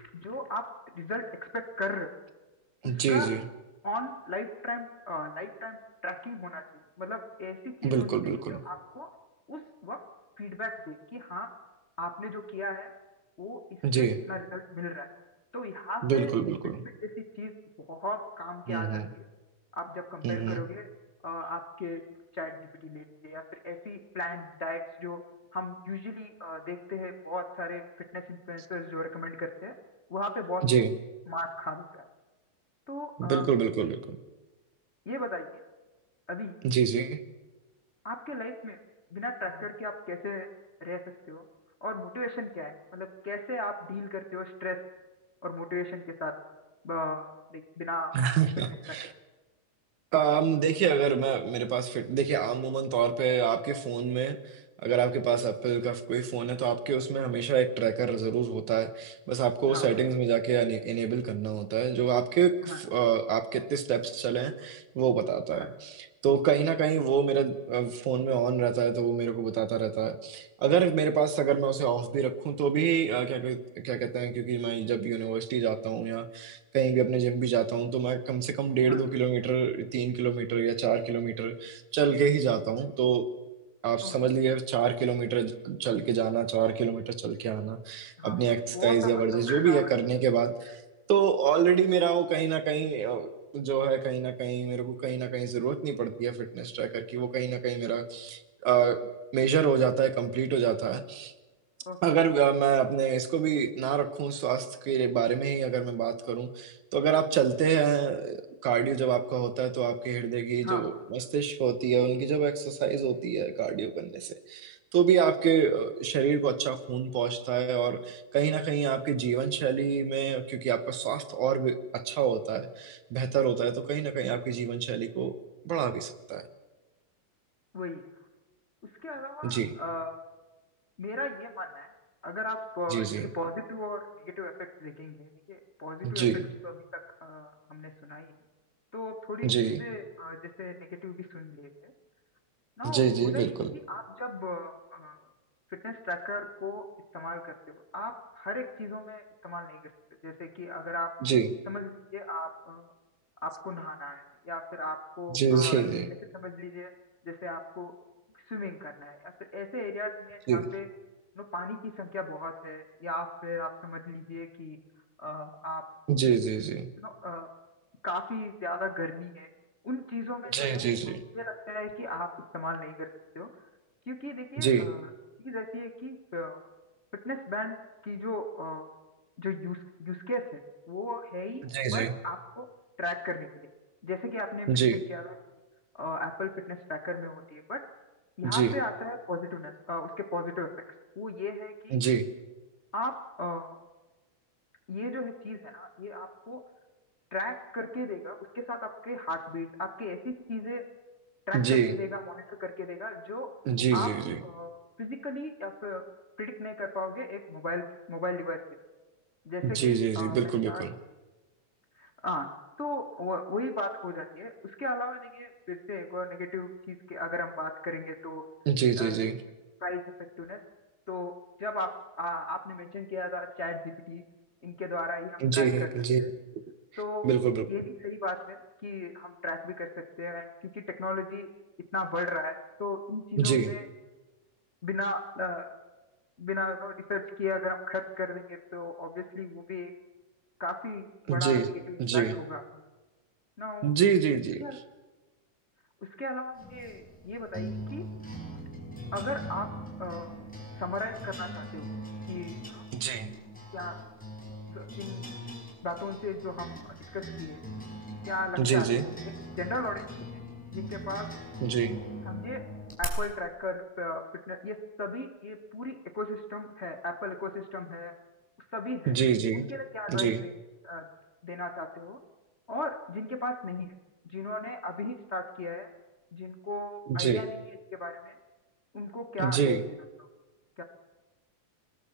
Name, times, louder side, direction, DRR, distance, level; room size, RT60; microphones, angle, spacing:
voice 1, 0.1-0.7 0.9-2.1 2.8-3.3 3.8-6.6 7.0-9.1 9.5-10.0 10.4-11.5 12.0-12.9 13.4-15.1 15.5-16.3 17.0-17.5 17.9-19.2 19.7-20.9 21.2-22.0 22.3-25.2 25.5-27.9 28.1-29.7 30.1-30.6 31.3-32.0 32.9-33.5 33.8-33.9 35.0-35.6 36.3-36.5 38.0-38.8 39.1-40.5 40.8-41.4 41.8-44.8 45.4-46.4 46.8-48.1 48.7-49.0 59.7-59.9 62.6-62.8 65.5-65.7 78.9-79.0 84.0-84.2 88.2-89.9 101.9-102.2 110.6-110.9 127.7-128.1 128.8-130.2 131.0-131.9 132.2-133.0 133.3-136.3 136.6-138.4 138.9-141.9 142.8-143.5 143.9-145.2 145.7-146.8 147.1-149.8 150.2-151.1 151.7-152.9 153.4-155.8 156.3-156.9 157.2-157.9 158.3-160.9 161.3-164.8 165.2-165.8 167.0-167.5 168.0-169.5 169.8-173.1 173.3-173.5 174.1-175.1 175.4-176.6 177.1-178.9 179.4-181.6 181.9-182.7 183.0-183.6 184.0-185.3 185.9-187.8 188.4-190.7 191.1-192.0 192.9-193.8 194.9-196.6 197.3-200.8 201.5-203.5 203.9-204.1 204.4-206.0 206.4-208.6 209.4-210.8 212.0-212.5 212.8-218.4 219.0-219.3 219.8-220.0 220.4-220.6 221.1-221.3 221.6-224.2 224.6-225.9 226.2-226.3 227.0-227.3 227.7-231.5 231.9-233.8 234.8-235.7 236.4-239.9 240.6-241.6 241.9-242.6 243.6-243.9 244.6-244.8 246.0-248.1 249.1-249.7 250.0-250.4 250.7-251.9 252.3-252.8 253.7-254.0 254.7-255.2 255.8-257.6 258.2-258.9 259.5-260.4 260.7-261.3 262.2-262.6 263.0-268.1 268.7-269.1 269.5-270.5 270.8-271.1 271.4-272.2 272.7-273.9 274.3-275.9 276.3-277.6 277.9-278.3 278.9-279.8 280.2-280.3 280.8-280.9, left 2 dB, 50° left, 6 dB, 0.7 m, -36 dB
voice 2, 2.8-3.4 7.8-8.6 13.8-14.2 16.0-16.8 18.7-19.0 20.2-20.6 30.6-30.9 33.2-34.2 36.6-37.2 48.1-49.1 50.1-54.4 54.8-83.3 83.8-90.8 91.1-99.0 99.3-101.3 102.0-125.3 125.7-126.5 129.4-129.7 132.9-133.3 136.0-136.5 139.4-139.8 142.8-143.7 151.2-151.5 155.3-156.1 160.5-160.7 166.1-166.9 170.5-171.2 174.6-174.9 181.7-182.1 184.7-185.0 188.4-188.7 191.9-192.3 201.5-201.9 203.7-204.4 209.6-210.9 218.7-219.4 225.4-226.2 227.2-227.7 233.4-233.7 241.3-241.7 242.0-242.3 243.8-244.6 252.9-253.3 258.6-259.1 261.6-261.9 269.1-269.7 270.1-270.4 277.1-277.4 279.4-279.8, right 8 dB, 75° right, 11 dB, 2.6 m, -27 dB
sound 1, 246.6-263.0, equal, ahead, 4.7 m, -41 dB
24.5 x 20.5 x 7.2 m, 1.2 s
omnidirectional pair, 3.5 m